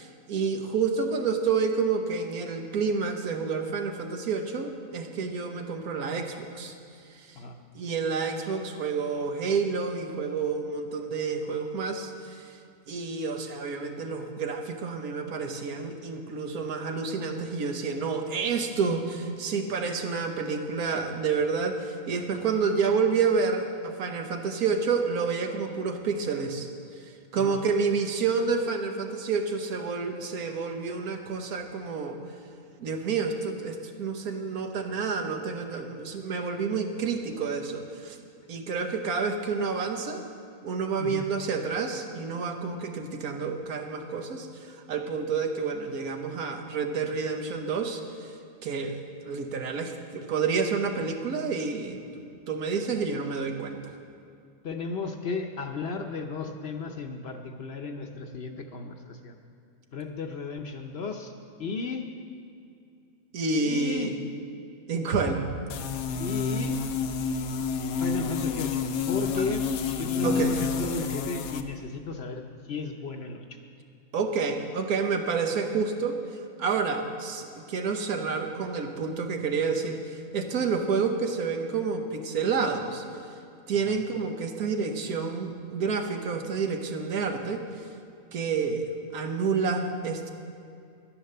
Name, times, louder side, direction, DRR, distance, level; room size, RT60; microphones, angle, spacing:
voice 1, 0.0-6.7 7.2-7.4 7.7-12.6 12.9-26.7 27.0-27.1 27.3-32.2 32.8-38.2 38.5-40.2 40.6-48.3 48.6-49.0 49.2-53.9 63.3-64.1 64.9-65.4 70.2-70.6 74.1-76.2 76.6-83.0 83.7-87.7 88.3-90.3, right 5 dB, 90° right, 4 dB, 1.5 m, -29 dB
voice 2, 54.6-59.3 59.9-61.3 61.6-62.0 63.6-64.2 66.2-66.8 68.0-69.7 70.0-73.6 83.7-84.0, left 4 dB, 55° left, 4 dB, 0.9 m, -34 dB
sound 1, 65.7-71.6, left 5 dB, 80° left, 1.1 m, -29 dB
11.0 x 10.0 x 6.6 m, 2.5 s
omnidirectional pair, 1.5 m